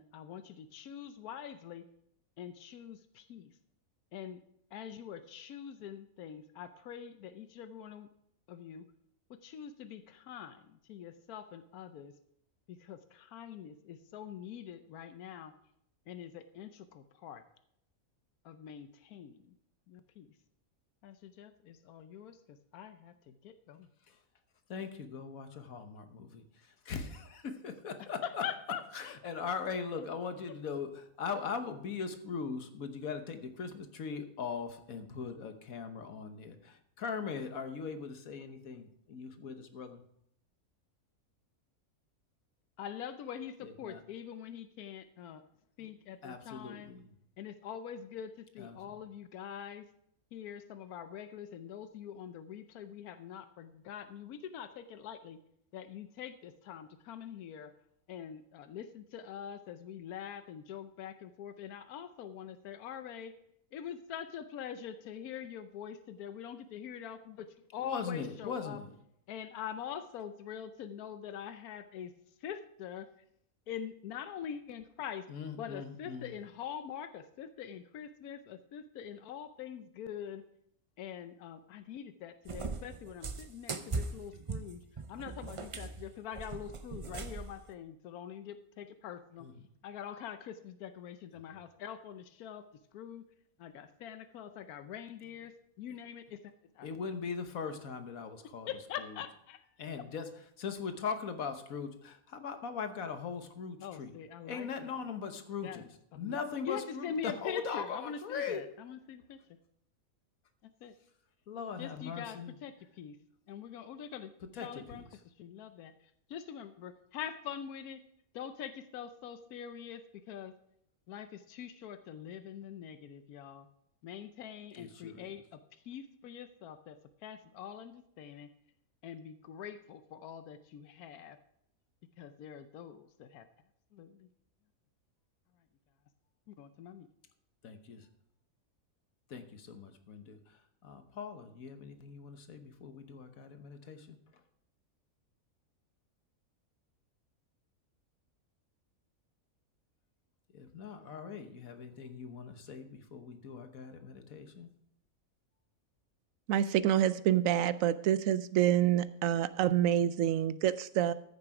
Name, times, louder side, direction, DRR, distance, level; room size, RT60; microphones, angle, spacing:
voice 1, 0.0-1.8 2.4-3.5 4.1-4.4 4.7-8.1 8.5-8.9 9.3-12.1 12.7-15.5 16.1-17.4 18.4-19.6 19.9-20.3 21.0-23.9 28.2-29.1 30.5-30.6 42.8-45.4 45.8-46.9 47.4-49.9 50.3-55.4 55.7-57.7 58.1-63.3 63.7-67.5 67.7-68.8 69.3-72.1 72.4-73.1 73.7-75.2 75.6-80.4 81.0-84.8 85.1-89.5 89.8-92.6 92.9-93.2 93.6-95.5 95.8-96.4 96.7-96.9 98.7-99.6 103.8-104.9 105.6-105.8 106.1-106.4 106.6-109.4 110.8-110.9 111.8-113.2 113.5-114.3 114.6-115.9 116.3-118.0 118.3-120.0 120.3-120.5 121.1-123.7 124.0-125.4 125.7-128.5 129.0-131.4 132.2-133.4 133.9-134.3 136.5-137.1, left 8 dB, 85° left, 10 dB, 1.2 m, -44 dB
voice 2, 24.7-26.4 26.8-28.4 28.9-40.0 43.6-44.0 45.8-45.9 46.2-47.0 48.6-48.8 67.8-68.9 75.3-76.3 89.4-89.5 96.8-98.7 99.8-100.3 100.6-104.1 104.4-105.8 106.1-108.6 111.5-112.5 114.6-114.7 114.9-115.0 124.8-125.3 137.6-138.0 139.3-140.4 140.8-144.2 150.5-154.7, left 6 dB, 70° left, 8 dB, 1.5 m, -40 dB
Cat, 82.5-87.6, right 4 dB, 45° right, 0.4 m, -39 dB
voice 3, 156.5-161.1, right 11 dB, 70° right, 15 dB, 0.9 m, -27 dB
14.0 x 6.7 x 4.8 m, 0.72 s
omnidirectional pair, 1.5 m